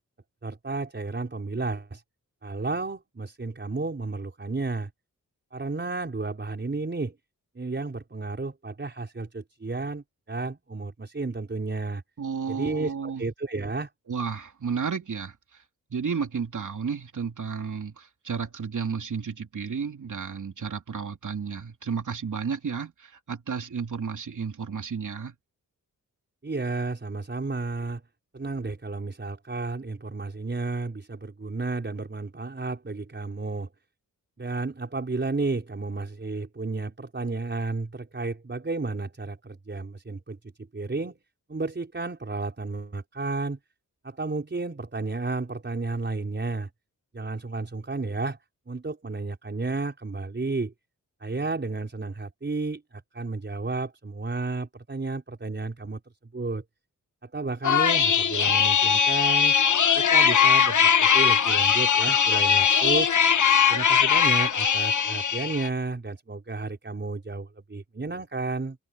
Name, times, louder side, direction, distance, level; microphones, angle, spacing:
voice 1, 0.4-2.0 2.4-4.9 5.5-7.1 7.5-12.0 12.5-13.9 26.4-28.0 28.3-33.7 34.4-41.2 41.5-43.6 44.0-46.7 47.1-48.4 48.7-50.7 51.2-56.0 56.3-56.6 57.2-59.5 59.9-63.1 63.7-68.8, right 3 dB, 35° right, 4.8 m, -32 dB
voice 2, 12.2-13.3 14.1-15.6 15.9-25.4, right 6 dB, 60° right, 3.3 m, -32 dB
sound 1, 57.6-65.7, left 7 dB, 60° left, 1.3 m, -20 dB
wide cardioid pair, 90°, 33 cm